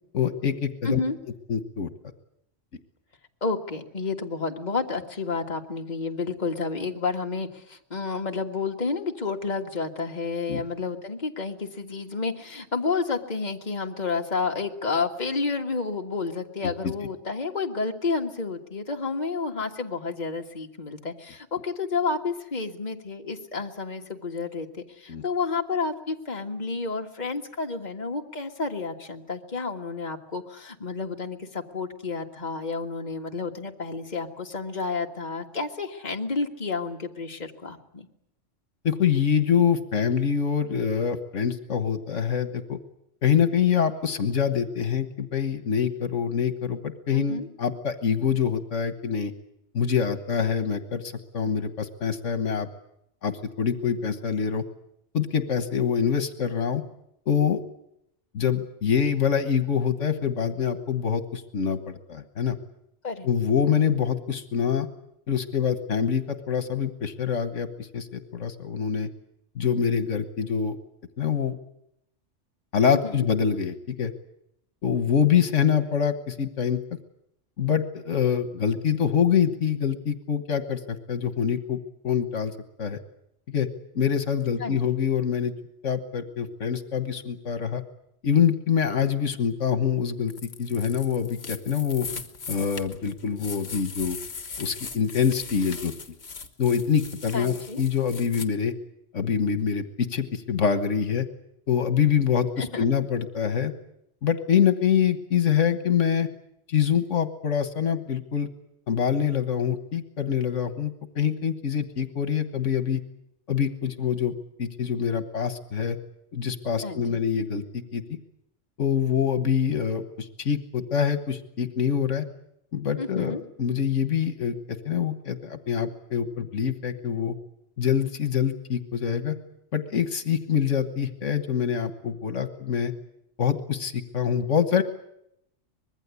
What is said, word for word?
वो एक-एक हुँ, कदम हुँ। ऊँच-ऊँच के उठाते। जी। ओके, ये तो बहुत बहुत अच्छी बात आपने कही है। बिल्कुल, जब एक बार हमें अ, मतलब बोलते हैं ना कि चोट लग जाता है हुँ, या मतलब होता है ना कि कहीं किसी चीज़ में अ, बोल सकते हैं कि हम थोड़ा-सा एक अ, फेल्योर भी हो बोल सकते हैं अगर जी, वो जी। होता है, कोई गलती हमसे होती है तो हमें वहाँ से बहुत ज़्यादा सीख मिलता है। जी, ओके, तो जब आप इस फ़ेज़ में थे, इस अ, समय से गुज़र रहे थे, हुँ। तो वहाँ पर आपकी फैमिली और फ्रेंड्स का जो है ना वो कैसा रिएक्शन था? क्या उन्होंने आपको मतलब होता नहीं कि सपोर्ट किया था या उन्होंने मतलब होता है ना पहले से आपको समझाया था? कैसे हैंडल किया उनके प्रेशर को आपने? देखो ये जो फैमिली और अ, फ्रेंड्स का होता है, देखो कहीं न कहीं ये आपको समझा देते हैं कि भाई नहीं करो, नहीं करो, बट कहीं हुँ, हुँ। आपका ईगो जो होता है कि नहीं, मुझे आता है, मैं कर सकता हूँ, मेरे पास पैसा है, मैं आप आपसे थोड़ी कोई पैसा ले रहा हूँ, खुद के पैसे वो इन्वेस्ट कर रहा हूँ। तो जब ये वाला ईगो होता है फिर बाद में आपको बहुत कुछ सुनना पड़ता है, है ना? तो करेक्ट। वो मैंने बहुत कुछ सुना, फिर उसके बाद फैमिली का थोड़ा-सा भी प्रेशर आ गया पीछे से, थोड़ा-सा उन्होंने जो मेरे घर की जो कहते हैं ना वो हुँ, हालात कुछ हुँ। बदल गए, ठीक है? तो वो भी सहना पड़ा किसी टाइम तक, बट अ, गलती तो हो गई थी, गलती को क्या कर सकता है, जो होने को कौन टाल सकता है, ठीक है? मेरे साथ हाँ गलती हो जी। गई और मैंने चुपचाप करके फ्रेंड्स का भी सुनता रहा, इवन कि मैं आज भी सुनता हूँ उस गलती की जो है ना, वो अभी कहते हैं ना वो अ, बिल्कुल वो अभी जो उसकी इंटेंसिटी है जो थी, वो इतनी हाँ खतरनाक जी। थी जो अभी भी मेरे अभी भी मेरे पीछे-पीछे भाग रही है, तो अभी भी बहुत कुछ सुनना पड़ता है। बट कहीं न कहीं एक चीज़ है कि मैं चीज़ों को अब थोड़ा-सा ना बिल्कुल सँभालने लगा हूँ, ठीक करने लगा हूँ, तो कहीं-कहीं चीज़ें ठीक हो रही है। कभी अभी अभी कुछ वो जो पीछे जो मेरा पास्ट है, जिस पास्ट हाँ में जी। मैंने ये गलती की थी, तो वो अभी अ, कुछ ठीक होता है, कुछ ठीक नहीं हो रहा है। हुँ, बट अ, हुँ। मुझे ये भी अ, कहते हैं ना वो कहते हैं अपने आप के ऊपर बिलीफ है कि वो जल्द से जल्द ठीक हो जाएगा। बट एक सीख मिल जाती है जो मैंने आपको बोला कि मैं बहुत कुछ सीखा हूँ, बहुत सारी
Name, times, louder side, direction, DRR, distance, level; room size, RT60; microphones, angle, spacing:
voice 1, 0.1-1.0 1.5-1.9 10.5-10.6 16.6-16.9 25.1-25.2 38.8-42.8 43.2-49.3 49.7-52.7 53.2-54.6 55.1-56.8 57.3-57.6 58.3-62.6 63.2-64.9 65.3-69.1 69.5-70.8 71.2-71.6 72.7-74.1 74.8-76.8 77.6-81.8 82.0-82.5 82.8-83.0 83.5-83.7 83.9-85.5 85.8-87.8 88.2-92.1 92.5-94.2 94.6-95.9 96.6-98.7 99.1-101.3 101.7-103.7 104.2-106.3 106.7-108.5 108.9-113.0 113.5-114.3 114.6-116.0 116.3-118.0 118.8-122.2 122.7-127.3 127.8-129.3 129.7-132.9 133.4-134.8, left 7 dB, 80° left, 10 dB, 1.6 m, -25 dB
voice 2, 0.8-1.2 3.4-24.7 25.0-38.1 47.1-47.5 63.0-63.3 72.9-73.3 84.6-84.8 97.3-97.8 102.6-102.9 116.8-117.2 123.0-123.4, left 4 dB, 35° left, 3 dB, 1.8 m, -30 dB
sound 1, 90.3-98.5, left 5 dB, 60° left, 1.8 m, -39 dB
25.0 x 21.0 x 8.3 m, 0.77 s
omnidirectional pair, 1.3 m